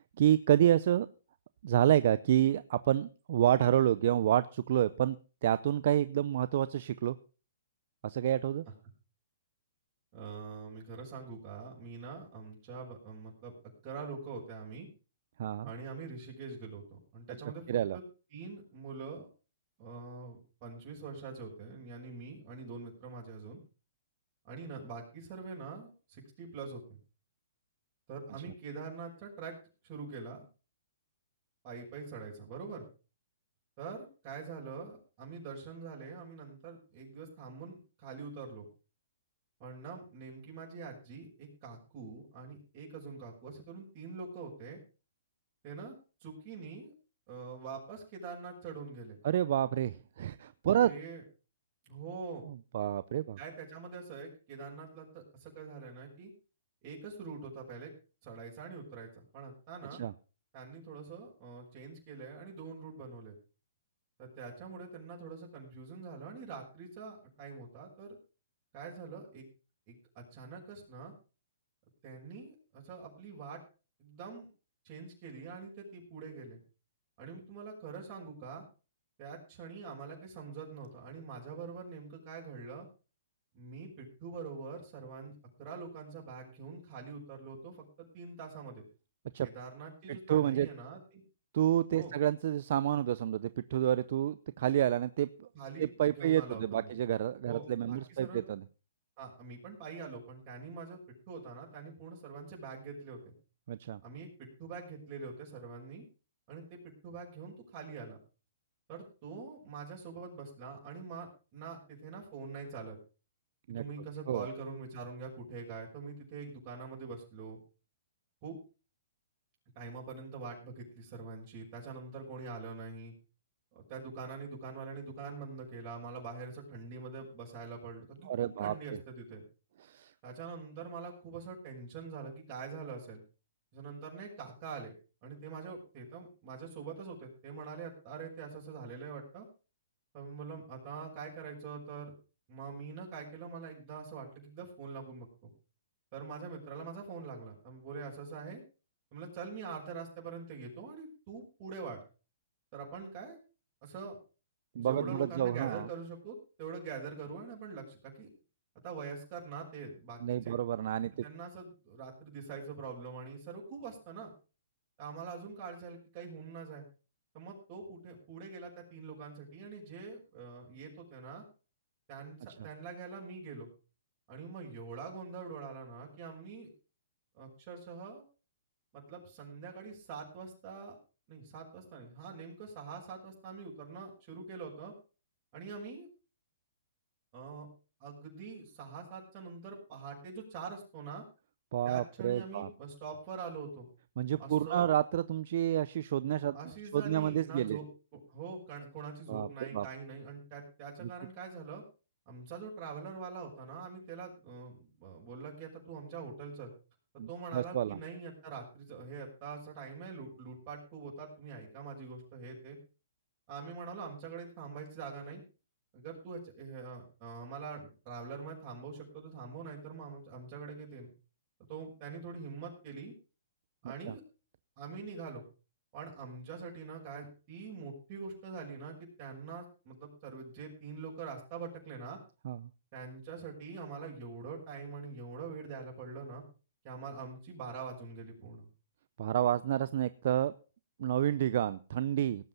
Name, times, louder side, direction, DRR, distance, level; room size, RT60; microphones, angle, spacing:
voice 1, 0.2-1.1 1.6-5.2 5.4-7.2 8.0-8.7 15.4-15.7 17.7-18.0 49.2-50.9 52.4-53.4 60.0-60.1 89.3-89.5 90.1-90.7 91.5-95.5 95.8-98.6 103.7-104.0 113.7-113.8 114.3-114.5 128.3-128.7 129.8-130.1 154.8-155.9 160.2-161.1 191.7-192.7 194.2-196.6 196.9-197.8 199.3-199.9 201.0-201.1 207.2-208.0 224.1-224.2 232.4-232.6 239.2-240.5 241.0-242.5, right 11 dB, 60° right, 15 dB, 0.6 m, -29 dB
voice 2, 10.1-13.5 13.8-14.9 15.6-17.6 17.9-18.0 18.3-19.3 19.8-23.6 24.4-26.8 28.1-29.5 29.8-30.4 31.6-32.9 33.8-38.7 39.6-44.8 45.6-45.9 46.2-46.9 47.3-49.2 50.6-51.2 51.9-52.5 53.4-56.3 56.8-57.9 58.2-60.0 60.5-63.4 64.2-68.2 68.7-69.5 69.9-71.1 72.0-73.6 74.0-74.5 74.8-76.6 77.2-78.6 79.2-82.9 83.5-85.3 85.6-88.8 89.4-91.2 91.9-92.1 95.5-95.9 96.2-96.9 97.5-98.4 99.2-101.0 101.3-103.2 104.0-106.0 106.5-108.2 108.9-113.0 113.7-117.6 118.4-118.6 119.7-123.1 123.7-128.3 128.6-129.4 130.2-133.2 133.7-134.9 135.2-139.5 140.1-142.1 142.5-145.5 146.1-148.6 149.1-152.0 152.7-153.4 153.8-154.2 154.8-158.3 158.8-160.6 161.2-164.3 165.0-166.8 167.3-171.4 172.1-173.7 174.3-176.7 177.4-178.2 178.9-180.9 181.3-184.9 185.5-186.1 187.3-187.7 188.0-191.2 191.8-193.8 194.4-194.9 196.5-197.8 198.3-201.8 202.3-206.7 207.3-212.8 213.5-215.4 215.9-221.1 221.7-223.1 223.8-224.2 224.8-225.4 225.9-232.2 232.9-236.4 236.8-238.7, right 5 dB, 35° right, -4 dB, 6.3 m, -44 dB
18.0 x 8.1 x 5.4 m, 0.34 s
hypercardioid pair, 150°, 0 cm